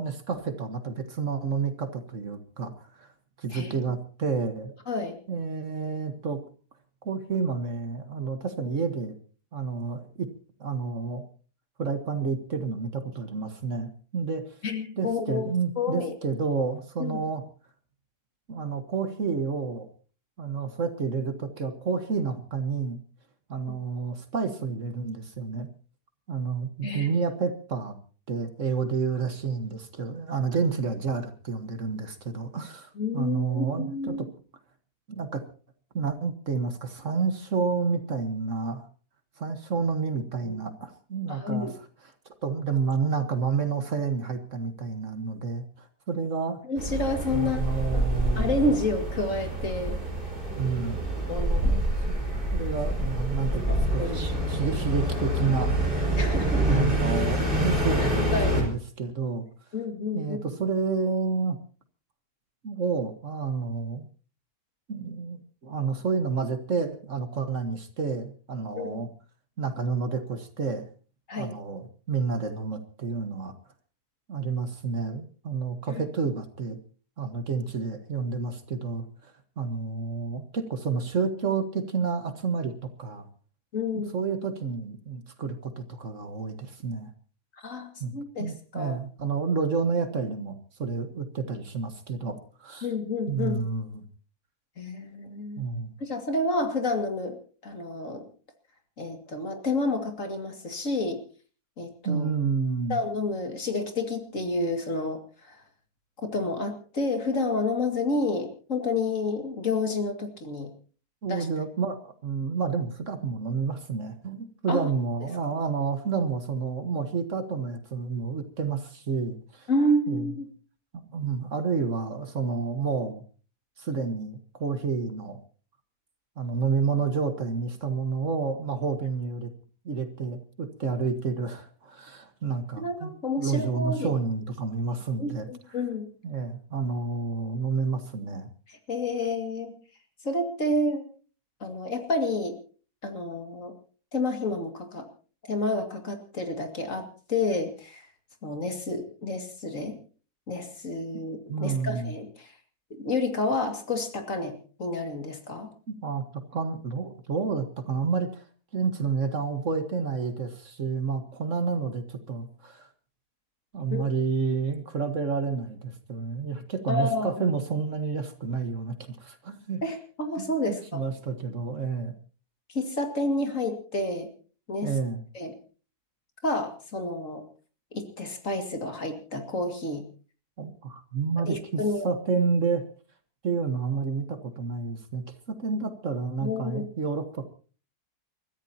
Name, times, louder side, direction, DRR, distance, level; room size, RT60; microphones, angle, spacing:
voice 1, 0.0-3.1 3.4-4.7 5.3-6.4 7.0-9.2 9.5-10.3 10.6-11.2 11.8-14.6 15.0-17.4 18.5-19.9 20.4-23.0 23.5-25.7 26.3-27.9 28.3-34.1 35.1-35.4 35.9-38.8 39.4-41.7 42.4-46.6 47.3-48.8 50.5-51.0 51.6-52.2 52.5-55.8 56.1-56.2 56.5-59.4 60.1-61.6 62.6-64.1 64.9-69.1 69.6-70.9 71.3-73.5 74.3-76.8 77.2-82.7 83.0-83.3 83.9-87.1 88.0-92.9 93.3-94.0 95.6-96.0 102.0-103.0 111.2-119.7 120.1-120.3 121.1-123.2 123.8-125.4 126.4-129.5 129.8-133.1 133.4-135.5 136.2-138.5 151.5-152.1 156.0-156.2 156.5-158.4 158.7-162.9 163.7-169.8 170.4-172.1 174.8-175.2 180.6-182.9 183.4-187.5, right 5 dB, 50° right, 8 dB, 1.7 m, -30 dB
voice 2, 4.9-5.2 14.6-15.5 15.8-16.1 17.0-17.2 26.8-27.1 32.9-34.2 40.4-40.6 41.3-41.7 46.6-47.6 47.9-48.0 48.4-50.0 51.2-51.7 53.7-54.2 56.1-56.8 58.0-58.6 59.7-60.4 68.8-69.1 71.3-71.5 75.9-76.0 83.7-84.2 87.6-89.0 92.8-93.6 94.8-95.7 96.0-98.3 99.0-101.2 101.8-102.3 102.9-105.6 106.2-110.7 111.3-111.5 114.7-114.9 119.7-120.5 132.8-134.1 135.2-136.1 138.7-139.7 140.2-141.1 141.6-142.6 143.0-143.7 144.1-145.1 145.5-148.1 148.4-150.0 150.5-152.5 152.9-155.7 163.9-164.0 166.9-167.4 169.8-171.0 172.7-174.3 174.7-174.9 175.3-175.6 176.4-177.4 177.9-180.0 181.4-182.0 186.4-186.8, left 2 dB, 55° left, 5 dB, 2.6 m, -30 dB
Ambience - morning - window - city - calm - pigeon, 46.8-58.6, right 1 dB, 30° right, 5.1 m, -26 dB
30.0 x 14.0 x 2.9 m, 0.39 s
omnidirectional pair, 1.7 m